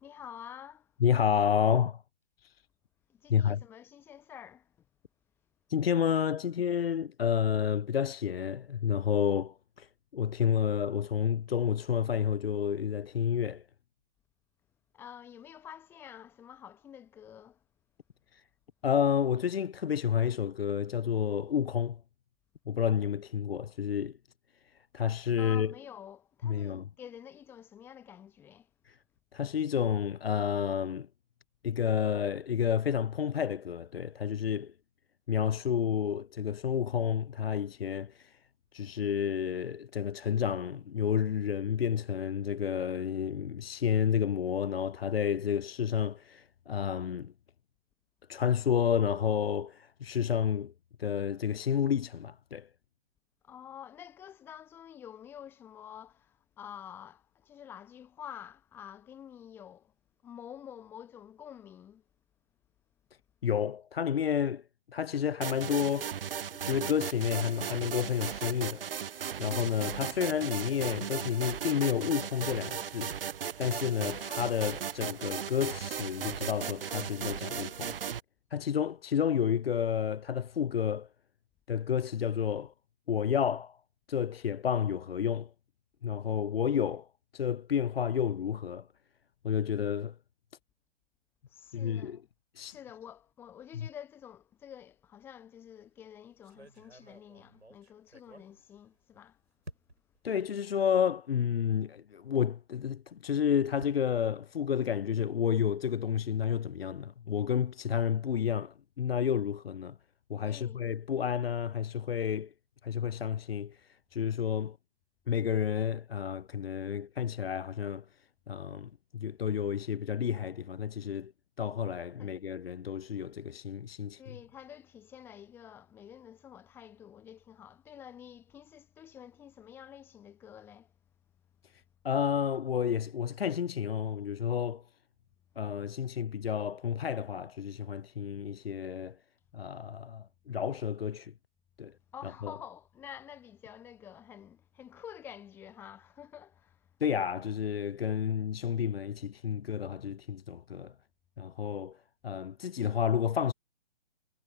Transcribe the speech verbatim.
你好啊，你好，最你好。近有什么新鲜事儿？今天吗？今天呃比较闲，然后我听了，我从中午吃完饭以后就一直在听音乐。呃，有没有发现啊，什么好听的歌？呃，我最近特别喜欢一首歌，叫做《悟空》，我不知道你有没有听过，就是它呃，是没有，它没有，是给人的一种什么样的感觉？它是一种嗯、一个一个非常澎湃的歌，对，它就是描述这个孙悟空他以前就是整个成长由人变成这个嗯仙这个魔，然后他在这个世上嗯穿梭，然后世上的这个心路历程吧，对。哦，那歌词当中有没有什么啊、就是哪句话啊，跟你有某某某种共鸣？有，它里面它其实还蛮多，其实歌词里面还蛮还蛮多很有深意的。然后呢，它虽然里面歌词里面并没有"悟空"这两个字，但是呢，它的整个歌词你就知道说它就是在讲悟空。它其中其中有一个它的副歌的歌词叫做"我要这铁棒有何用？"然后"我有这变化又如何？"我就觉得就是是的，我我我就觉得这种这个好像就是给人一种很神奇的力量，能够触动人心，是吧？对，就是说，嗯，我呃就是他这个副歌的感觉，就是我有这个东西，那又怎么样呢？我跟其他人不一样，那又如何呢？我还是对，会不安呢，还是会还是会伤心。就是说，每个人呃，可能看起来好像嗯有都有一些比较厉害的地方，但其实到后来，每个人都是有这个心心情。对，它都体现了一个每个人的生活态度，我觉得挺好。对了，你平时都喜欢听什么样类型的歌嘞？呃，我也是，我是看心情哦。有时候，呃，心情比较澎湃的话，就是喜欢听一些呃饶舌歌曲，对。然后，哦，那那比较那个很很酷的感觉哈。对呀，就是跟兄弟们一起听歌的话，就是听这种歌。然后，嗯、自己的话，如果放。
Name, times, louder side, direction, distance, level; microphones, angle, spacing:
voice 1, 0.0-0.9 3.1-4.9 14.9-17.6 25.4-28.7 53.4-59.9 60.2-62.0 91.5-92.2 92.6-99.4 110.4-110.8 122.2-122.3 124.2-130.9 142.1-146.9, left 9 dB, 5° left, 0.8 m, -49 dB
voice 2, 1.0-2.0 2.4-2.5 3.3-3.6 5.7-13.6 18.3-18.4 18.8-22.0 22.7-24.2 24.9-25.7 26.4-26.8 28.8-29.0 29.3-31.1 31.6-34.7 35.3-38.4 38.7-47.3 48.3-50.7 51.0-52.7 63.4-66.1 66.6-68.8 69.4-73.1 73.6-77.9 78.5-81.1 81.7-82.7 83.1-83.8 84.1-85.5 86.0-87.1 87.3-88.9 89.4-90.2 91.7-92.2 92.6-92.8 93.7-93.9 100.2-110.0 110.3-112.5 112.8-114.8 115.3-118.1 118.5-121.3 121.6-124.2 132.0-134.8 135.6-139.2 139.5-141.3 141.8-141.9 142.4-142.5 147.0-150.9 151.4-152.0 152.2-153.5, left 8 dB, 60° left, 0.5 m, -30 dB
sound 1, 65.4-78.2, right 8 dB, 55° right, 0.5 m, -37 dB
sound 2, 95.6-95.9 96.4-99.2 99.6-100.2 100.9-101.0 101.4-101.5 103.1-105.4, right 1 dB, 85° right, 6.7 m, -53 dB
figure-of-eight pair, 135°, 34 cm